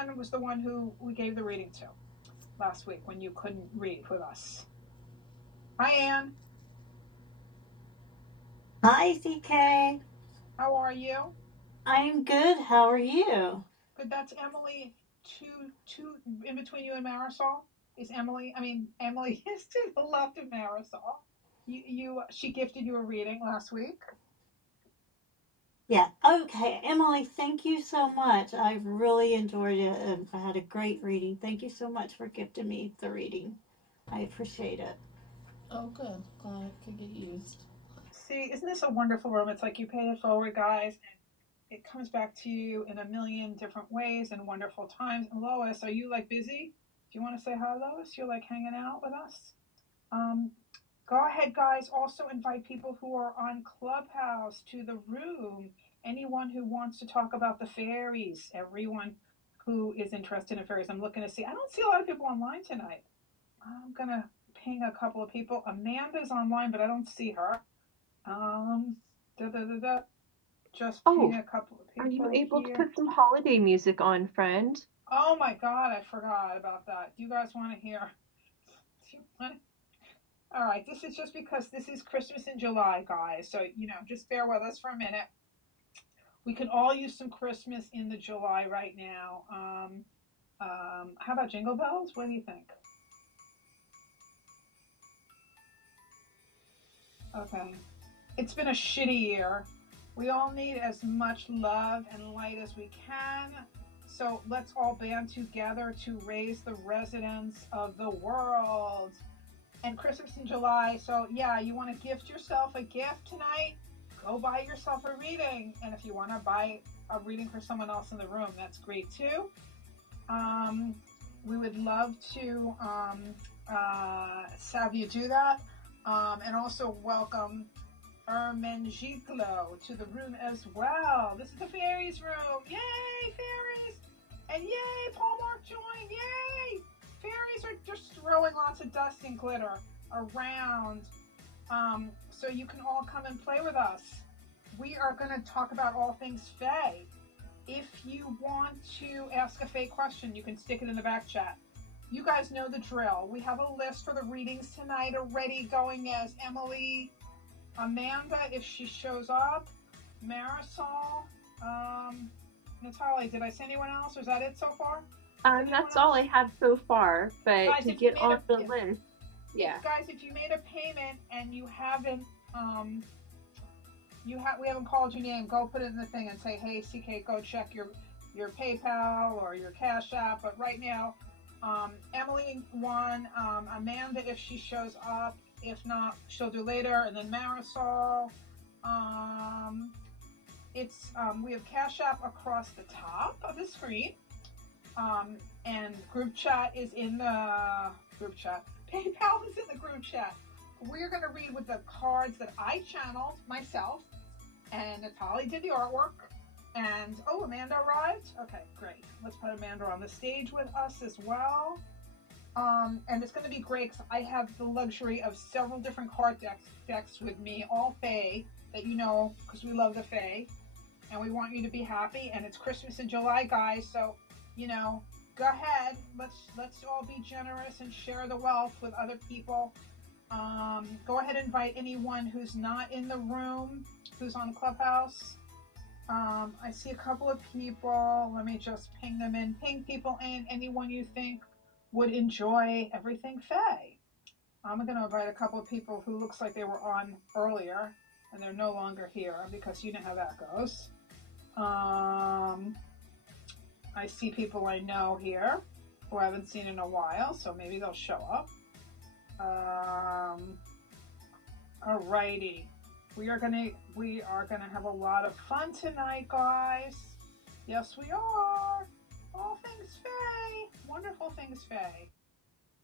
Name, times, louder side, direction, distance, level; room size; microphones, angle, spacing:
voice 1, 0.0-1.9 2.6-4.6 5.8-6.3 10.6-11.3 14.0-14.9 15.2-17.6 18.0-21.2 21.7-24.1 38.1-41.1 41.7-46.7 47.1-49.5 50.1-50.5 51.1-55.7 56.0-59.1 59.7-63.0 63.6-64.3 64.5-67.6 68.2-68.9 69.4-70.0 70.7-71.6 71.9-72.8 75.1-78.1 78.7-78.8 79.0-79.5 80.0-80.1 80.5-85.2 86.4-90.0 90.6-92.9 93.4-93.5 95.6-95.7 96.0-96.1 97.2-166.1 167.6-168.7 169.1-220.5 220.8-241.5 241.9-243.9 244.6-247.9 248.2-272.1, left 4 dB, 60° left, 1.5 m, -35 dB
voice 2, 6.8-7.3 7.8-8.6 34.1-34.2 35.4-38.1, left 1 dB, 10° left, 0.5 m, -46 dB
voice 3, 8.8-10.0 11.9-13.6 25.9-33.5 34.1-34.9, left 2 dB, 25° left, 0.9 m, -27 dB
voice 4, 71.1-71.4 72.0-74.8 165.4-167.7 168.0-169.0 169.5-169.8, right 6 dB, 60° right, 0.5 m, -26 dB
2.8 x 2.3 x 2.2 m
wide cardioid pair, 150°, 46 cm